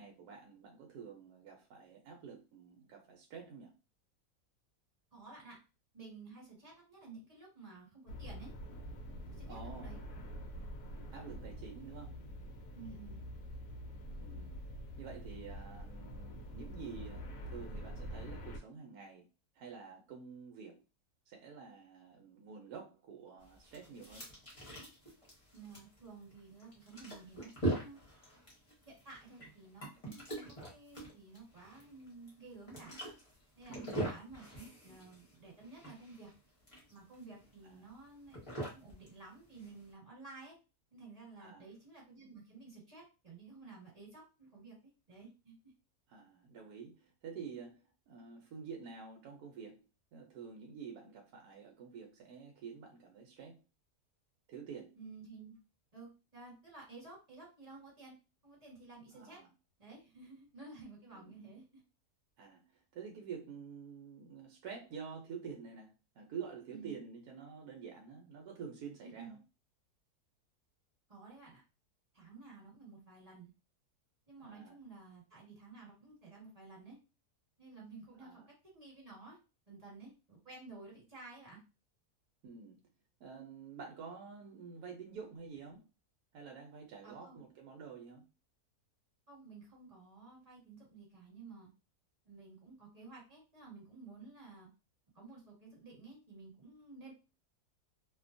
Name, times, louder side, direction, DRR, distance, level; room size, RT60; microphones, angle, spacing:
voice 1, 0.0-3.7 9.5-10.0 11.1-12.2 14.2-14.6 15.0-19.3 19.5-20.8 21.3-24.3 33.7-34.0 37.6-37.9 41.4-41.7 46.1-49.8 50.1-53.6 54.5-55.0 59.1-59.5 61.1-61.5 62.4-69.4 74.4-74.8 78.2-78.5 82.4-82.8 83.2-85.9 86.3-88.2, right 6 dB, 80° right, 1 dB, 1.1 m, -49 dB
voice 2, 5.1-5.6 5.9-8.5 9.3-10.0 12.7-13.2 25.5-28.0 28.8-33.0 33.5-36.3 36.9-38.4 38.7-40.6 40.9-44.8 45.1-45.6 55.0-55.6 55.9-58.1 58.4-59.4 59.8-61.8 66.7-66.9 69.0-69.4 71.1-71.6 72.1-73.5 74.3-77.0 77.6-79.4 79.7-81.6 87.0-87.4 89.3-91.7 92.2-94.7 95.1-97.1, right 3 dB, 25° right, -5 dB, 1.4 m, -53 dB
sound 1, 8.1-18.6, equal, 75° left, 1.1 m, -46 dB
sound 2, 23.4-39.9, right 2 dB, 25° left, 0.8 m, -43 dB
2.7 x 2.2 x 2.5 m, 0.30 s
omnidirectional pair, 1.7 m